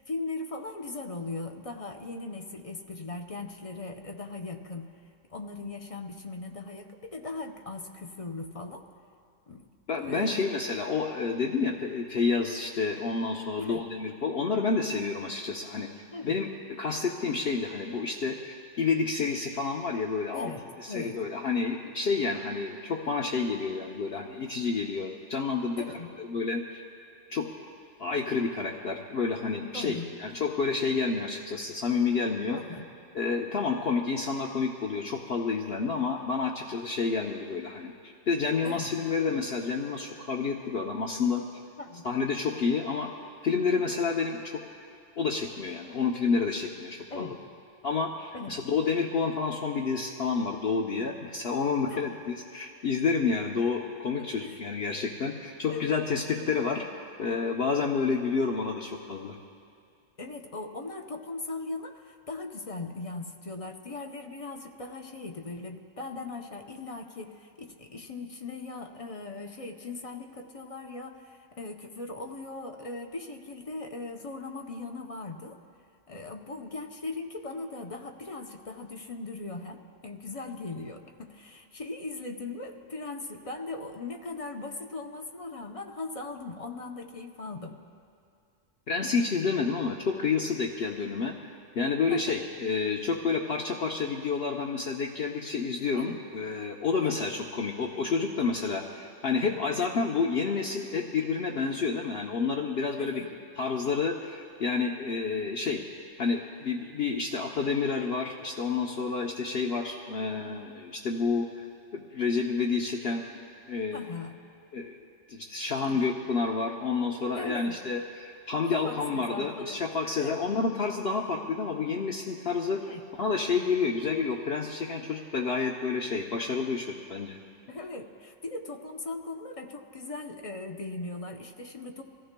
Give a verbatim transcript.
Filmleri falan güzel oluyor. Daha yeni nesil espriler, gençlere daha yakın. Onların yaşam biçimine daha yakın. Bir de daha az küfürlü falan. Ben, ben şey Ee, mesela o e, dedim ya Fe- Feyyaz işte ondan sonra evet, Doğu Demirkol onları ben de seviyorum açıkçası. Hani evet, benim kastettiğim şey de hani bu işte İvedik serisi falan var ya böyle altı evet, yedi seri evet. böyle hani şey yani hani çok bana şey geliyor yani böyle hani itici geliyor. Canlandırdığı Evet, karakter böyle çok aykırı bir karakter. Böyle hani doğru. şey yani çok böyle şey gelmiyor açıkçası samimi gelmiyor. Aha, Ee, tamam komik insanlar komik buluyor çok fazla izlendi ama bana açıkçası şey gelmedi böyle hani. Bir de Cem Yılmaz evet. filmleri de mesela Cem Yılmaz çok kabiliyetli bir adam. Aslında Aha, sahnede çok iyi ama filmleri mesela benim çok o da çekmiyor yani. Onun filmleri de çekmiyor çok fazla. evet, Ama evet. mesela Doğu Demirkol'un falan son bir dizisi falan var Doğu diye. Mesela onun böyle biz izlerim yani. Doğu komik çocuk yani gerçekten. Çok Evet, güzel tespitleri var. Ee, bazen böyle gülüyorum ona da çok fazla. evet. O, onlar toplumsal yanı daha güzel yansıtıyorlar. Diğerleri birazcık daha şeydi, böyle belden aşağı illaki iç- işin içine ya e, şey cinsellik katıyorlar ya e, küfür oluyor. E, bir şekilde e, zorlama bir yanı vardı. E, bu gençlerinki bana da daha birazcık daha düşündürüyor hem. Yani güzel geliyor. Şeyi izledin mi? Prensip. Ben de o, ne kadar basit olmasına rağmen haz aldım. Ondan da keyif aldım. Prens'i hiç izlemedim ama çok Reels'ı denk geldi önüme. Yani böyle şey, e, çok böyle parça parça videolardan mesela denk geldikçe Evet, izliyorum. E, o da mesela çok komik. O, o çocuk da mesela hani hep zaten bu yeni nesil hep birbirine benziyor değil mi? Yani onların biraz böyle bir evet, tarzları yani e, şey hani bir, bir işte Ata Demirer var işte ondan sonra işte şey var e, işte bu Recep İvedik'i çeken e, Aha, e, işte Şahan Gökpınar var. Ondan sonra yani evet. işte Hamdi Şafak Alkan Sezer vardı. falan. Şafak Sezer. Evet, Onların tarzı daha farklıydı ama bu yeni neslin tarzı evet, bana da şey geliyor. Güzel geliyor. O Prensi çeken çocuk da gayet böyle şey. Başarılı bir çocuk bence. evet. Bir de toplumsal konulara çok güzel e, değiniyorlar. İşte şimdi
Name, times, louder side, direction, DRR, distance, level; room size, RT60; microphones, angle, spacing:
voice 1, 0.0-4.9 5.3-8.8 9.5-9.7 10.0-10.5 13.6-13.8 16.1-16.4 20.3-21.2 25.8-26.1 29.7-30.1 32.5-32.9 38.6-38.9 41.8-42.0 47.1-47.4 48.3-48.6 51.9-52.2 54.2-54.6 55.7-56.0 60.2-75.6 76.1-87.8 92.1-92.4 96.0-96.2 97.0-97.1 99.8-99.9 103.0-103.3 113.9-114.4 115.9-116.0 117.4-117.8 118.7-119.8 120.2-120.5 122.9-123.0 127.7-132.0, left 3 dB, 35° left, 3 dB, 0.6 m, -39 dB
voice 2, 9.9-15.9 16.2-16.5 16.8-20.5 20.8-25.8 26.2-26.8 27.3-27.7 28.0-32.6 33.1-41.4 42.0-43.1 43.4-44.6 45.2-47.4 47.8-59.4 88.9-103.2 103.6-105.8 106.2-111.5 111.9-114.1 114.7-115.0 115.3-127.4, left 5 dB, 55° left, 1 dB, 0.9 m, -29 dB
26.5 x 14.5 x 2.2 m, 2.4 s
omnidirectional pair, 1.3 m